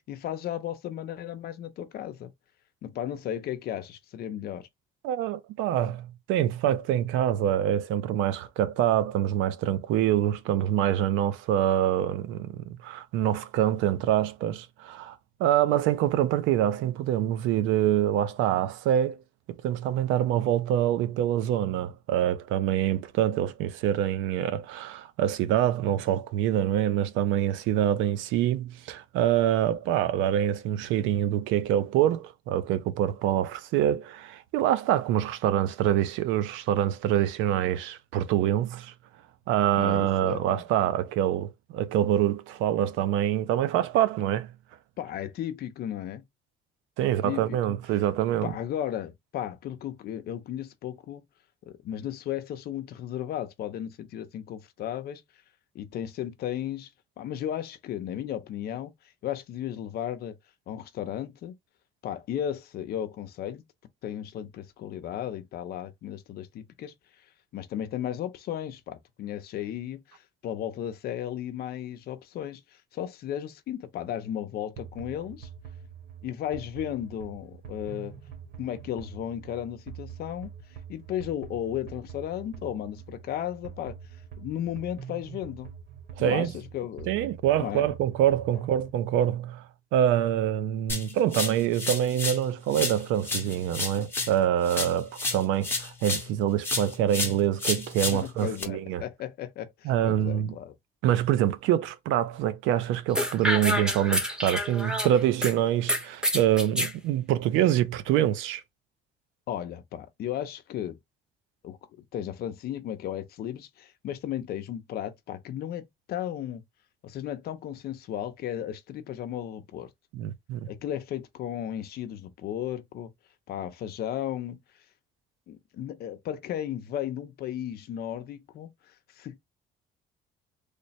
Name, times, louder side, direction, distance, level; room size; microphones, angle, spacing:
voice 1, 0.1-2.3 2.8-4.7 39.8-40.6 45.0-46.2 47.2-47.6 48.4-51.2 51.6-55.2 55.7-56.9 57.2-58.9 59.2-60.4 60.7-61.6 62.0-63.6 64.0-66.9 67.5-72.6 72.9-75.5 76.2-78.2 78.6-80.5 80.9-84.0 84.4-85.7 86.2-87.2 87.6-87.9 98.1-100.7 109.5-111.0 111.6-111.8 112.1-116.6 117.0-119.9 120.7-123.1 123.5-124.6 125.5-128.7 129.2-129.4, left 10 dB, 55° left, 0.6 m, -35 dB
voice 2, 5.0-19.2 19.5-38.9 39.5-44.5 47.0-48.5 86.2-86.5 87.1-89.6 89.9-99.0 99.8-100.5 101.0-108.6 120.1-120.7, right 11 dB, 90° right, 0.6 m, -25 dB
sound 1, 74.8-89.0, right 7 dB, 60° right, 1.1 m, -45 dB
sound 2, 90.9-92.4 92.7-96.3 96.6-98.6, left 3 dB, 10° left, 0.9 m, -32 dB
sound 3, 103.1-105.5 105.9-106.9, equal, 5° right, 0.4 m, -28 dB
3.3 x 2.1 x 4.0 m
cardioid pair, 155°, 19 cm